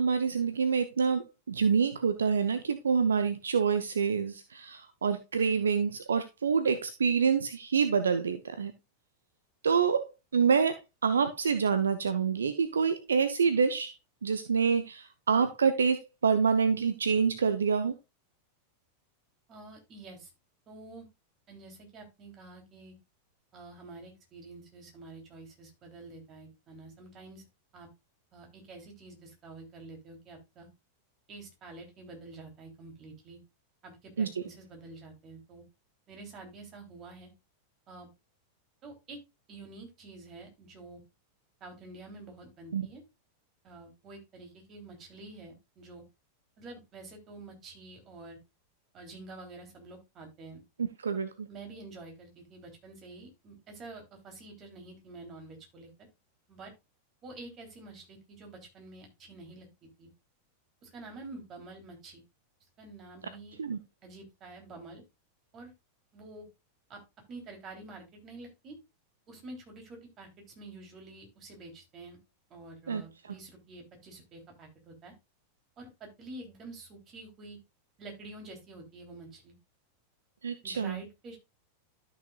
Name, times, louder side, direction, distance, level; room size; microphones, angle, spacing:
voice 1, 0.0-8.7 9.6-13.9 14.2-18.0 34.2-34.3 42.7-42.9 51.0-51.5 63.6-63.8 72.9-73.0 80.4-81.0, right 6 dB, 70° right, 0.7 m, -27 dB
voice 2, 19.5-20.3 20.7-21.1 21.5-22.9 23.5-27.4 27.7-27.9 28.3-30.7 31.3-33.4 33.8-35.6 36.1-37.3 37.9-38.1 38.8-39.2 39.5-41.0 41.6-43.0 43.6-46.0 46.6-48.4 48.9-50.6 51.5-55.9 56.5-56.7 57.2-59.7 60.0-60.1 60.8-62.2 62.8-63.6 64.0-65.0 65.5-65.7 66.1-66.5 66.9-67.0 67.3-68.8 69.3-70.3 70.5-72.2 72.5-75.1 75.8-77.6 78.0-79.5 80.6-81.4, right 2 dB, 30° right, 3.3 m, -48 dB
13.0 x 6.3 x 2.3 m
figure-of-eight pair, 90°, 0 cm